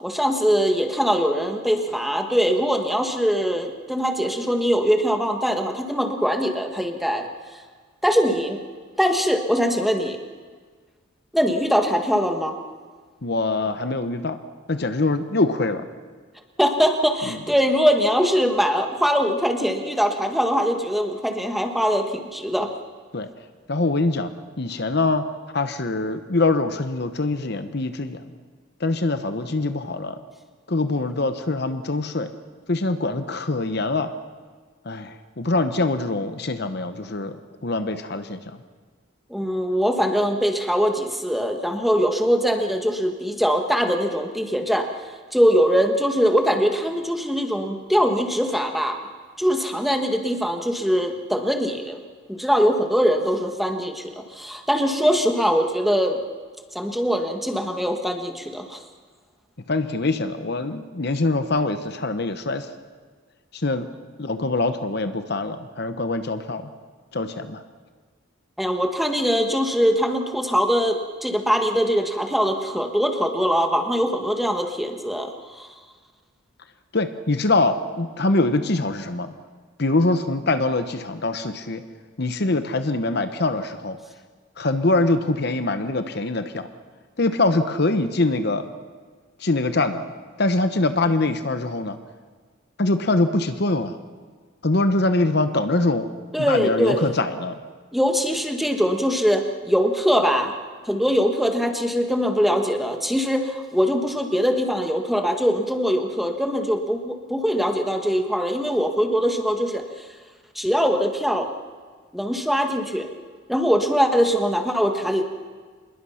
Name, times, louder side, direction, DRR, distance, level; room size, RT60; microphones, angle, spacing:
voice 1, 0.0-7.3 7.5-7.6 8.0-8.6 9.0-10.2 11.3-12.6 16.6-22.7 39.3-44.9 45.3-49.1 49.4-52.0 52.3-56.2 56.7-58.8 68.6-75.7 96.3-97.1 97.9-100.5 100.8-109.8 110.5-111.5 112.1-113.1 113.5-115.2, equal, ahead, 4 dB, 1.6 m, -22 dB
voice 2, 13.2-14.4 14.7-15.8 17.3-17.4 23.1-23.3 23.7-24.3 24.6-25.2 25.5-28.2 28.8-30.2 30.7-32.3 32.7-34.1 34.8-38.6 59.7-62.7 63.5-63.9 64.2-66.6 67.1-67.6 76.9-79.3 79.8-81.8 82.2-84.0 84.6-86.7 87.2-88.7 89.4-90.0 90.4-92.0 92.8-94.0 94.6-96.1 96.4-97.6, left 2 dB, 50° left, 9 dB, 1.0 m, -23 dB
26.5 x 21.0 x 5.8 m, 1.5 s
head